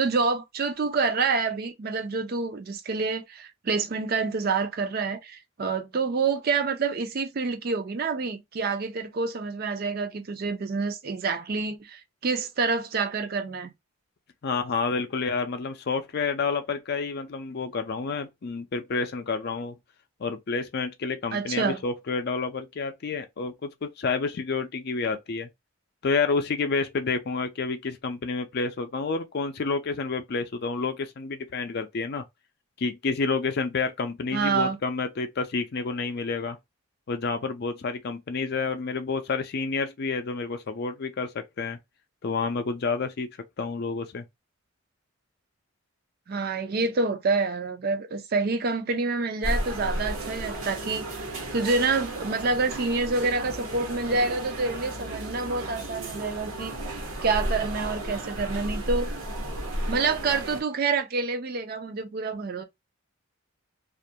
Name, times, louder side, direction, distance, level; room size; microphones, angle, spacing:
voice 1, 0.0-13.7 21.3-21.8 34.3-34.8 46.3-51.1 51.5-56.7 57.2-59.1 59.9-62.6, right 4 dB, 45° right, 0.4 m, -27 dB
voice 2, 14.4-19.8 20.2-25.5 26.0-32.2 32.8-36.6 37.1-41.8 42.2-43.3 43.6-44.3, left 4 dB, 50° left, 0.4 m, -29 dB
sound 1, 49.4-60.6, right 1 dB, 90° right, 1.1 m, -33 dB
2.4 x 2.2 x 2.7 m
head